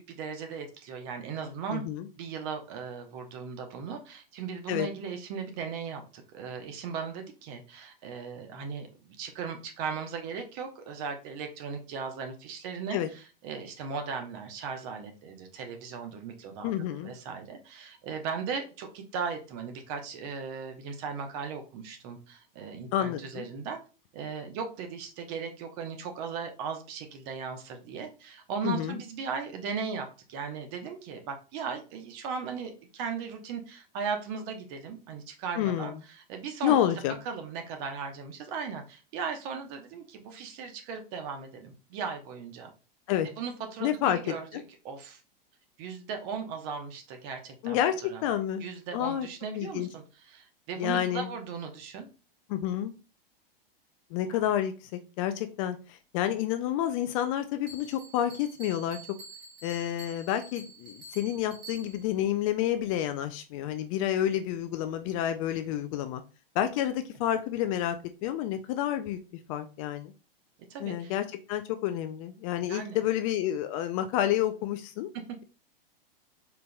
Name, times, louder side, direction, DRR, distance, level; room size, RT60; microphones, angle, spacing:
voice 1, 0.0-1.8 2.2-23.8 24.1-36.8 37.2-42.7 43.4-45.2 45.8-47.8 48.0-48.2 48.6-52.1 54.2-54.4 70.7-71.1 72.6-73.0, right 6 dB, 45° right, 5 dB, 1.0 m, -37 dB
voice 2, 1.7-2.1 4.7-4.9 12.9-13.1 16.6-17.1 22.9-23.5 28.6-29.0 35.6-35.9 36.6-37.2 43.1-43.3 43.8-44.6 47.6-48.7 48.9-49.3 49.6-49.9 50.8-51.3 52.5-52.9 54.1-59.0 59.6-66.2 66.6-69.2 69.5-70.1 70.8-75.1, left 11 dB, 35° left, 9 dB, 0.4 m, -29 dB
Bell, 57.7-62.2, right 3 dB, 80° right, 2.3 m, -48 dB
4.5 x 3.8 x 2.2 m, 0.33 s
hypercardioid pair, 110°, 29 cm